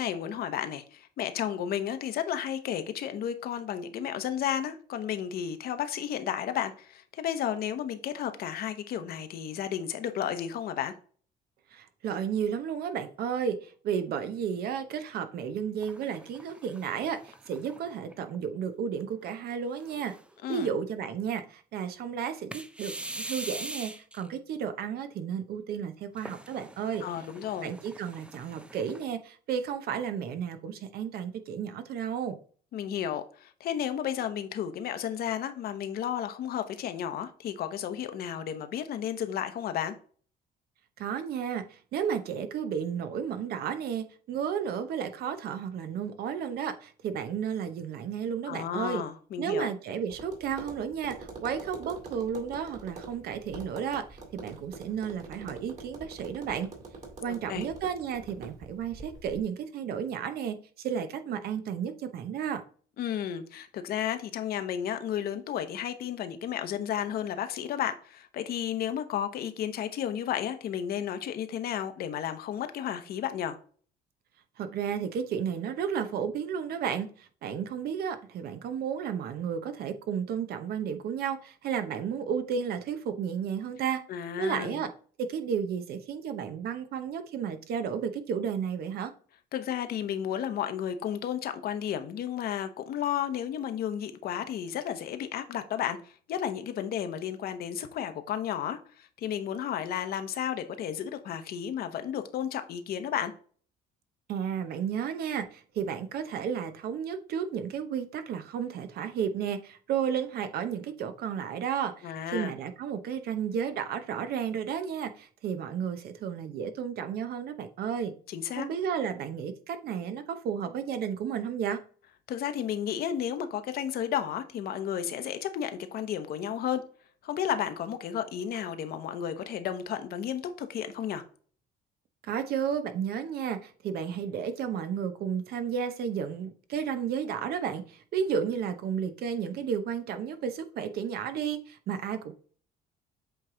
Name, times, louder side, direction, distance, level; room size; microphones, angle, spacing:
voice 1, 0.0-10.9 20.4-20.7 27.0-27.7 32.7-40.0 48.4-49.7 57.3-57.6 63.0-73.6 84.1-84.8 89.5-103.3 112.0-112.5 118.3-118.7 122.3-126.8 127.2-131.2, left 9 dB, 65° left, 0.9 m, -33 dB
voice 2, 11.7-20.1 20.5-27.0 27.6-32.4 41.0-49.0 49.4-56.7 57.2-62.6 74.6-84.0 84.4-84.9 85.2-89.1 104.3-118.1 118.6-121.8 132.2-142.3, right 7 dB, 65° right, 0.9 m, -33 dB
sound 1, 15.8-18.4 18.9-19.0 19.7-20.4 22.5-24.3 26.2-29.1, right 1 dB, 5° right, 0.4 m, -43 dB
Tap, 50.1-59.4, right 3 dB, 45° right, 2.4 m, -45 dB
8.0 x 3.2 x 3.8 m
cardioid pair, 110°, 17 cm